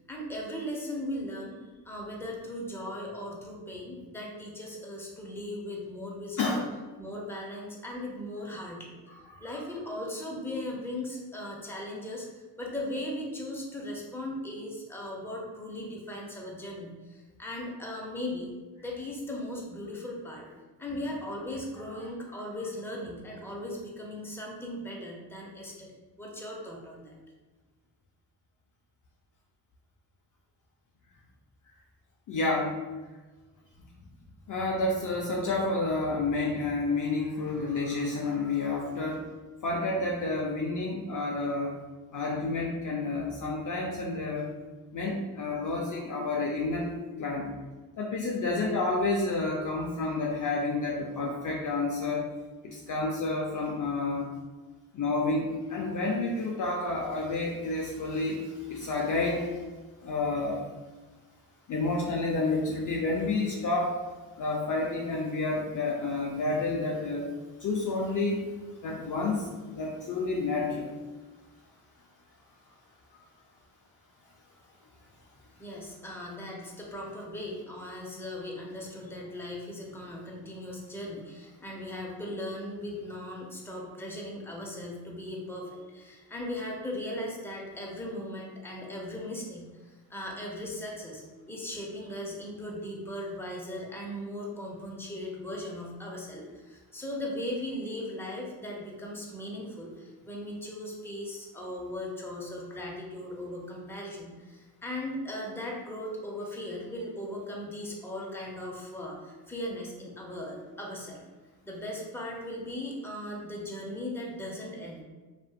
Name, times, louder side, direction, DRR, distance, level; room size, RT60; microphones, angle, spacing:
voice 1, 0.1-1.6 1.8-6.6 7.0-8.9 9.4-18.5 18.8-20.5 20.8-27.1 75.6-111.2 111.6-115.0, left 1 dB, 5° left, -2 dB, 0.7 m, -38 dB
voice 2, 32.3-32.8 34.5-39.2 39.6-41.7 42.1-44.5 44.9-46.9 47.2-47.5 48.0-52.3 52.6-54.3 54.9-59.6 60.0-60.6 61.7-64.0 64.4-67.3 67.6-68.5 68.8-70.9, left 3 dB, 45° left, -2 dB, 0.5 m, -30 dB
2.6 x 2.4 x 2.3 m, 1.3 s
supercardioid pair, 40°, 47 cm